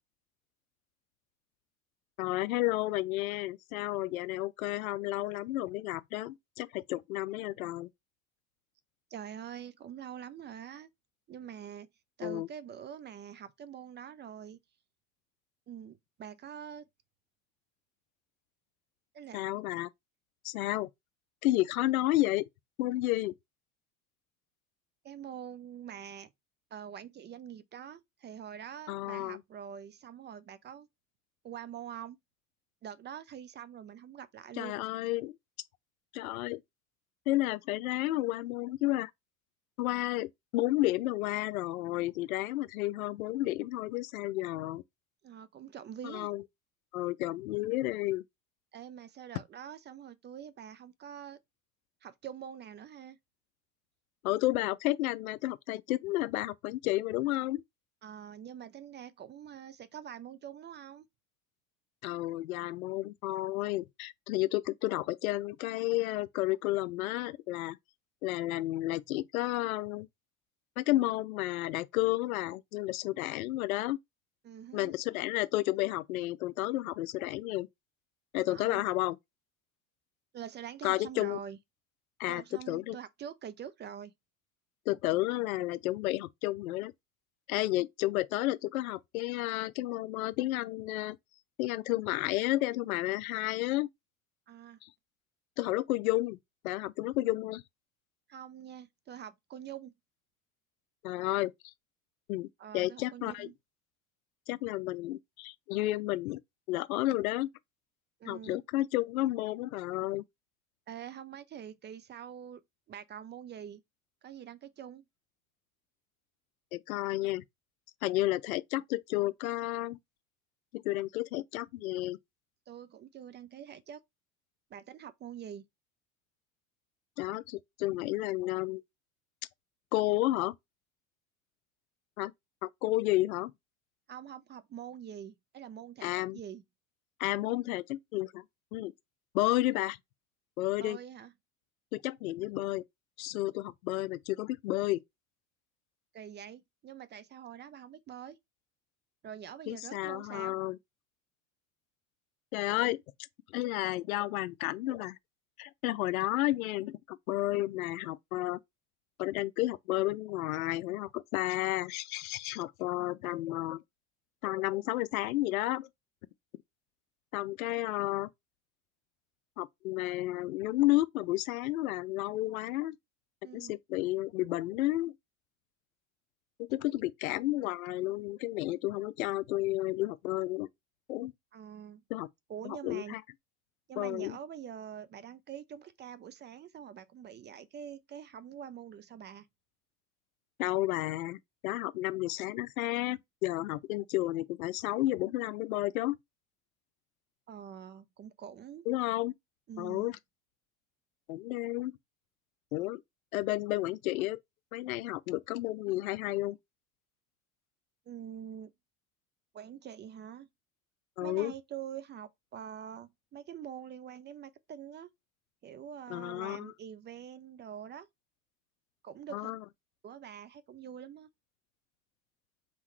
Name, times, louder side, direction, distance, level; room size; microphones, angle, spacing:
voice 1, 2.2-7.9 12.2-12.5 19.3-19.9 20.4-20.9 21.4-22.4 22.8-23.3 28.9-29.4 34.6-35.3 36.1-36.6 37.3-39.1 39.8-44.8 46.0-46.4 46.9-48.2 54.2-57.6 62.0-67.8 68.2-70.1 70.8-74.0 74.7-77.7 78.3-79.2 80.8-81.4 82.2-83.0 84.9-86.9 87.5-91.2 91.6-93.9 94.8-94.9 95.6-96.4 96.6-97.6 101.0-101.7 102.3-102.5 102.7-103.5 104.5-106.4 106.7-107.5 108.2-110.2 116.7-117.4 118.0-120.0 120.7-122.2 127.2-128.8 129.9-130.5 132.2-132.3 132.6-133.5 136.0-136.4 137.2-138.4 138.7-138.9 139.3-140.0 140.6-141.0 141.9-142.8 143.2-145.0 149.7-150.8 152.5-153.0 153.5-155.2 155.6-158.6 159.2-163.8 164.4-165.9 167.3-168.3 169.6-173.0 173.5-175.1 176.6-180.7 181.1-181.3 182.1-182.3 182.6-183.2 184.0-184.4 190.6-196.2 198.9-199.3 199.8-200.2 201.3-201.9 202.7-203.0 203.3-204.4 204.7-206.6 211.2-211.5 216.1-216.7 219.3-219.6, left 17 dB, 80° left, 0.5 m, -31 dB
voice 2, 9.1-10.9 11.3-11.9 12.2-14.6 15.7-16.9 19.1-19.4 25.0-26.3 26.7-30.9 31.4-32.2 32.8-34.8 45.2-46.3 48.7-51.4 52.0-53.2 58.0-61.1 74.4-74.9 78.5-78.8 80.3-81.6 82.3-84.1 94.5-94.8 98.3-99.9 102.6-103.5 108.2-108.6 110.9-112.6 112.9-113.8 114.2-115.0 122.7-124.0 124.7-125.6 134.1-136.6 140.8-141.3 146.1-148.4 149.2-150.6 173.4-173.8 181.5-182.0 182.5-183.2 183.9-189.5 197.5-198.8 199.7-200.2 208.1-208.7 209.5-210.5 211.2-215.1 215.6-218.1 219.0-219.5 220.0-221.3, right 9 dB, 25° right, 0.4 m, -45 dB
4.2 x 3.7 x 3.0 m
hypercardioid pair, 80°, 42 cm